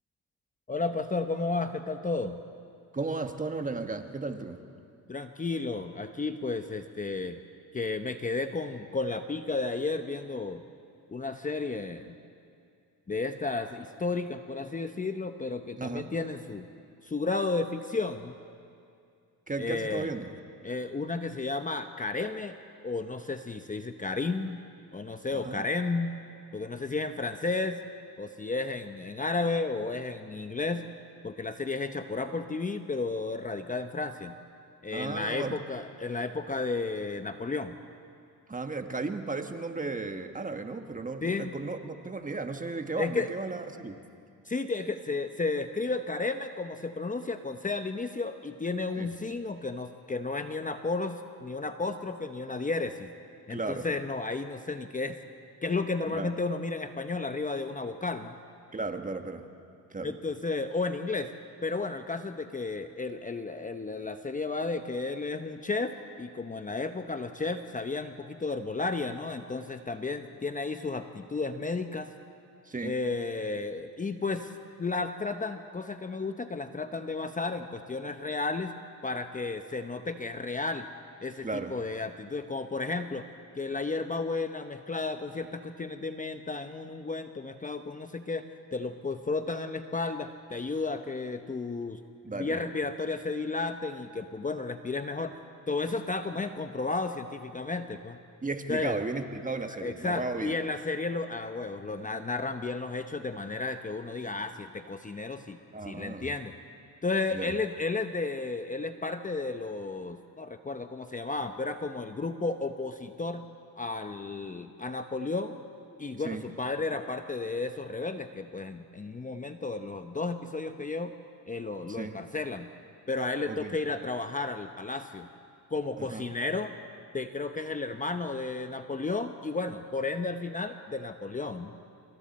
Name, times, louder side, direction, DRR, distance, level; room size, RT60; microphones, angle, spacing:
voice 1, 0.7-2.4 5.1-7.4 7.7-10.6 11.1-12.1 13.1-16.7 17.0-18.3 19.6-20.1 20.6-22.5 22.8-24.6 24.9-26.1 26.5-27.8 28.2-30.9 31.2-34.4 34.8-37.8 41.2-41.6 43.0-43.3 44.5-53.1 53.5-55.2 55.6-58.3 60.0-61.3 61.6-72.1 72.8-74.5 74.8-80.9 81.2-83.3 83.6-88.5 88.7-92.0 92.4-95.4 95.7-98.2 98.7-99.0 99.8-105.6 105.8-106.5 107.0-113.5 113.8-115.5 116.0-121.1 121.5-122.7 123.1-125.3 125.7-126.7 127.1-131.7, left 3 dB, 20° left, 8 dB, 0.9 m, -33 dB
voice 2, 2.9-4.6 15.8-16.1 19.5-20.3 25.3-25.6 34.9-35.6 38.5-44.0 48.9-49.1 53.5-53.9 56.1-56.3 58.7-59.4 59.9-60.2 72.6-73.0 81.4-81.7 92.2-92.6 98.4-100.6 105.7-106.3 107.3-107.5 116.2-116.4 121.9-122.2 123.5-123.7 126.0-126.3, right 3 dB, 20° right, 7 dB, 1.4 m, -35 dB
26.0 x 23.5 x 4.3 m, 2.4 s
cardioid pair, 80°, 37 cm